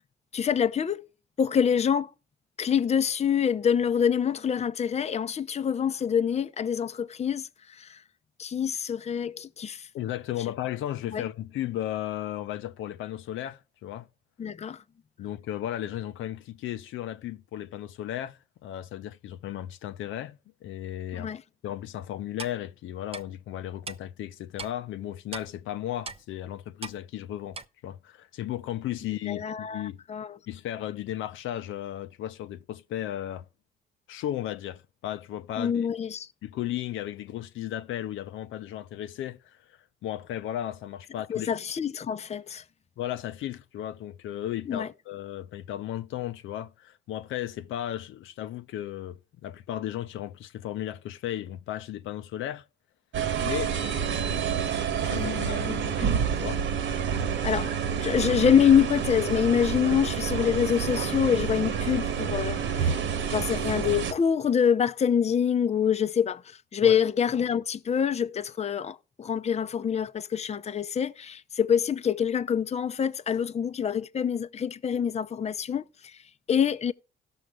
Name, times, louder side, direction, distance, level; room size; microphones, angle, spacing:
voice 1, 0.3-1.1 1.4-2.1 2.6-7.5 7.8-8.0 8.4-9.9 11.1-11.2 14.4-14.8 21.1-21.4 29.3-30.4 35.6-36.3 41.3-42.6 44.7-44.9 55.1-55.9 57.4-63.0 63.3-76.1 76.5-76.9, left 8 dB, 35° left, 0.6 m, -26 dB
voice 2, 9.9-14.1 15.2-21.3 21.6-30.0 30.5-33.5 34.1-35.9 36.4-41.5 43.0-52.6 53.4-53.8 55.0-56.6 59.8-59.9 66.8-67.0, left 12 dB, 80° left, 0.7 m, -35 dB
Clock, 22.4-22.6 23.1-23.2 23.9-24.0 24.6-24.7 25.3-25.5 26.0-26.2 26.8-27.0 27.5-27.7, right 4 dB, 30° right, 0.8 m, -38 dB
sound 1, 53.1-64.1, right 7 dB, 70° right, 1.3 m, -28 dB
17.0 x 6.5 x 3.2 m
cardioid pair, 90°, 20 cm